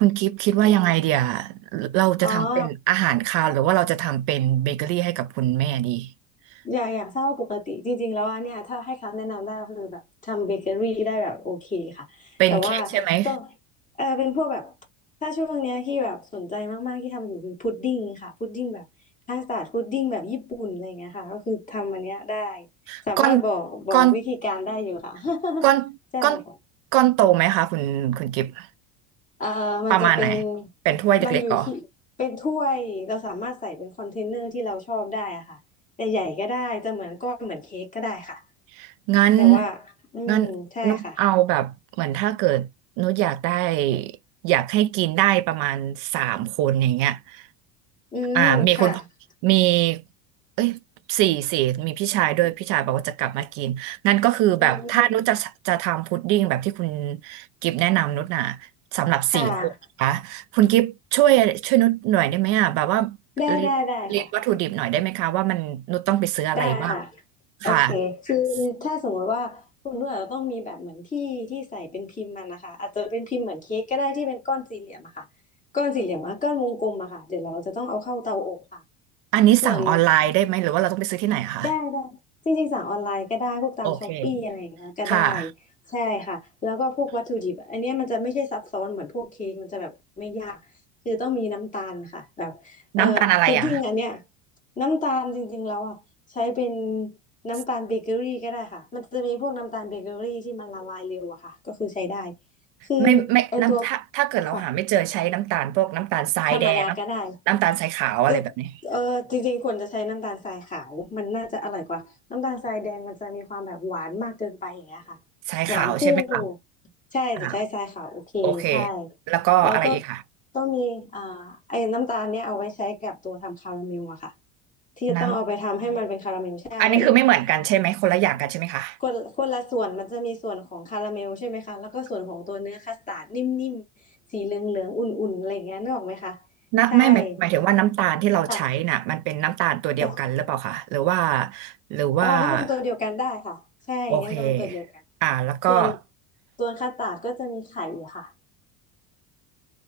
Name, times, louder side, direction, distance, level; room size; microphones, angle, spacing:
voice 1, 0.0-6.1 12.4-13.3 22.9-23.4 23.9-24.2 25.6-25.9 26.2-26.4 26.9-28.7 29.9-30.4 30.9-31.7 38.8-39.7 40.3-40.5 40.8-42.7 43.0-44.2 44.4-47.4 48.3-49.0 49.4-50.0 50.6-50.8 51.1-58.6 58.9-59.7 60.0-63.2 63.5-63.7 64.1-67.0 67.6-67.9 79.3-81.7 83.8-84.4 85.1-85.5 92.9-93.8 103.0-107.0 107.5-108.7 115.5-116.4 117.4-117.6 118.4-118.9 119.3-120.2 125.1-125.4 126.8-129.0 136.7-142.7 144.1-144.8 145.2-145.9, right 15 dB, 55° right, 0.5 m, -22 dB
voice 2, 0.6-0.9 2.2-2.7 6.6-13.5 14.0-14.7 15.2-18.8 19.3-22.7 23.1-25.6 26.1-26.4 29.4-30.6 31.2-31.8 32.2-35.6 36.0-38.4 39.4-39.8 40.1-41.2 48.1-49.0 54.6-55.1 59.3-59.7 63.4-64.2 66.5-67.1 67.6-75.2 75.7-78.8 79.6-80.0 81.6-82.1 82.4-85.5 85.9-90.6 91.0-94.2 94.8-96.0 96.3-97.1 97.4-102.3 102.9-103.9 104.5-104.6 106.5-107.4 108.3-108.4 108.8-115.2 115.7-116.5 117.1-119.1 119.6-120.0 120.5-124.3 125.0-127.1 129.0-133.8 134.3-136.4 136.9-137.3 138.5-138.7 140.0-140.2 142.2-143.6 143.9-144.9 145.7-146.0 146.6-148.4, left 2 dB, 20° left, 1.4 m, -28 dB
2.8 x 2.1 x 2.9 m
supercardioid pair, 120°, 38 cm